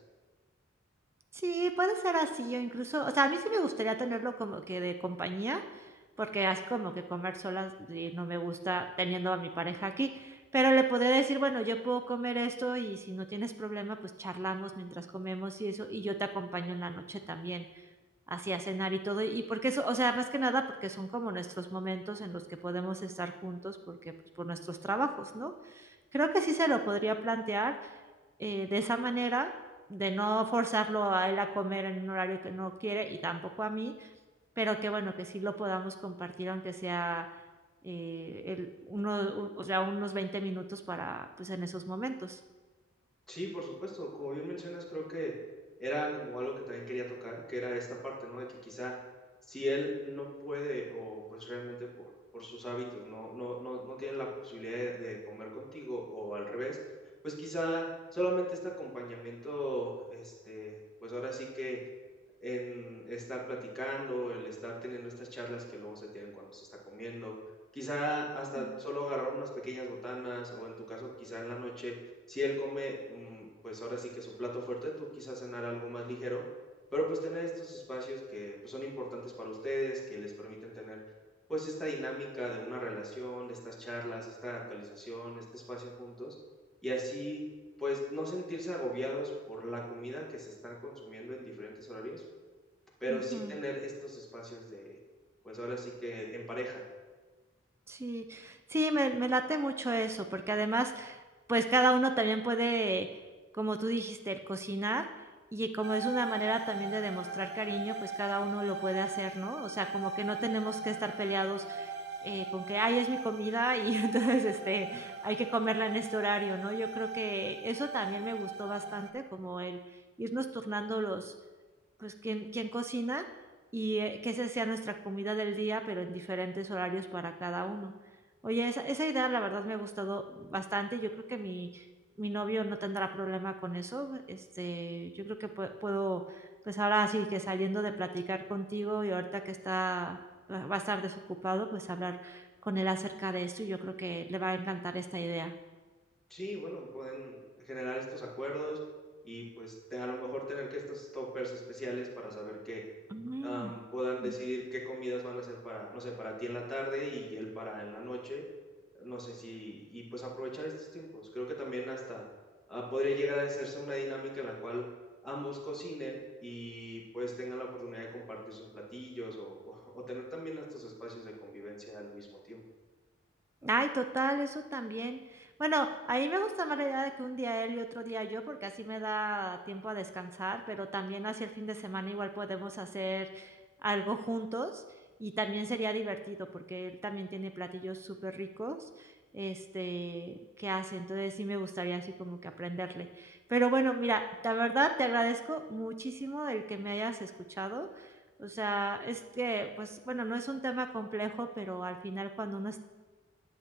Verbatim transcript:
Sí, puede ser así, o incluso, o sea, a mí sí me gustaría tenerlo como que de compañía, porque así como que comer solas, eh, no me gusta teniendo a mi pareja aquí, pero le podría decir: "Bueno, yo puedo comer esto y si no tienes problema, pues charlamos mientras comemos y eso, y yo te acompaño en la noche también, así a cenar y todo", y porque eso, o sea, más que nada porque son como nuestros momentos en los que podemos estar juntos porque, pues, por nuestros trabajos, ¿no? Creo que sí se lo podría plantear, eh, de esa manera, de no forzarlo a él a comer en un horario que no quiere y tampoco a mí, pero que bueno, que sí lo podamos compartir, aunque sea, eh, el uno, u o sea, unos veinte minutos para, pues, en esos momentos. Sí, por supuesto. Como bien mencionas, creo que era como algo que también quería tocar, que era esta parte, ¿no? De que quizá si él no puede o pues realmente por, por sus hábitos no, no, no, no tiene la posibilidad de, de comer contigo o al revés, pues quizá solamente este acompañamiento, este, pues ahora sí que en estar platicando, el estar teniendo estas charlas que luego se tienen cuando se está comiendo, quizá hasta Mm. solo agarrar unas pequeñas botanas o en tu caso quizá en la noche si él come, mm, pues ahora sí que su plato fuerte, tú quizás cenar algo más ligero, pero pues tener estos espacios que pues, son importantes para ustedes, que les permiten tener pues esta dinámica de una relación, de estas charlas, esta actualización, este espacio juntos, y así pues no sentirse agobiados por la comida que se está consumiendo en diferentes horarios, pero sí Ujú. tener estos espacios de, pues ahora sí que en pareja. Sí, sí, me me late mucho eso, porque además, pues, cada uno también puede, como tú dijiste, el cocinar, y como es una manera también de demostrar cariño, pues, cada uno lo puede hacer, ¿no? O sea, como que no tenemos que estar peleados, eh, con que: "Ay, es mi comida y entonces, este, hay que comerla en este horario", ¿no? Yo creo que eso también me gustó bastante, como el irnos turnando los, pues, quién quién cocina y, eh, que esa sea nuestra comida del día, pero en diferentes horarios para cada uno. Oye, esa esa idea la verdad me ha gustado bastante, yo creo que mi mi novio no tendrá problema con eso, este, yo creo que pue puedo, pues, ahora sí que saliendo de platicar contigo y ahorita que está va va a estar desocupado, pues, hablar con él acerca de esto y yo creo que le va a encantar esta idea. Sí, bueno, pueden generar estos acuerdos y pues te- a lo mejor tener que estos toppers especiales para saber que am, Mm. puedan decidir qué comidas van a ser para, no sé, para ti en la tarde y él para en la noche. No sé si, y pues aprovechar estos tiempos. Creo que también hasta ah, podría llegar a hacerse una dinámica en la cual ambos cocinen y pues tengan la oportunidad de compartir sus platillos o, o o tener también estos espacios de convivencia al mismo tiempo. Ay, total, eso también. Bueno, a mí me gusta más la idea de que un día él y otro día yo, porque así me da tiempo a descansar, pero también hacia el fin de semana igual podemos hacer algo juntos y también sería divertido porque él también tiene platillos súper ricos, este, que hace, entonces sí me gustaría así como que aprenderle. Pero bueno, mira, la verdad te agradezco muchísimo el que me hayas escuchado. O sea, es que, pues bueno, no es un tema complejo, pero al final cuando uno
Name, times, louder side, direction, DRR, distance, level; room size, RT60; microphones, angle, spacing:
voice 1, 1.3-5.9 6.2-17.7 18.3-27.9 28.4-29.5 29.9-34.1 34.6-37.3 37.8-42.4 68.6-68.7 93.1-93.6 97.9-101.2 101.5-103.1 103.6-105.1 105.5-112.0 112.2-119.8 120.2-121.3 122.0-123.2 123.7-127.9 128.4-131.8 132.2-145.5 153.1-153.7 154.2-154.3 173.6-183.6 183.8-184.8 185.2-197.3 197.6-198.1 198.4-202.8, right 2 dB, 15° right, 8 dB, 0.5 m, -33 dB
voice 2, 43.3-45.3 45.8-48.9 49.5-56.9 57.2-57.8 58.1-61.8 62.4-67.3 67.7-71.9 72.3-76.4 76.9-81.0 81.5-86.3 86.8-87.4 87.8-92.2 93.0-95.0 95.4-96.8 146.3-148.8 149.2-152.8 153.4-158.4 159.0-162.2 162.7-164.8 165.2-172.6, equal, ahead, -5 dB, 1.8 m, -38 dB
sound 1, 105.8-119.1, right 4 dB, 60° right, 0.6 m, -40 dB
11.0 x 8.9 x 3.0 m, 1.3 s
head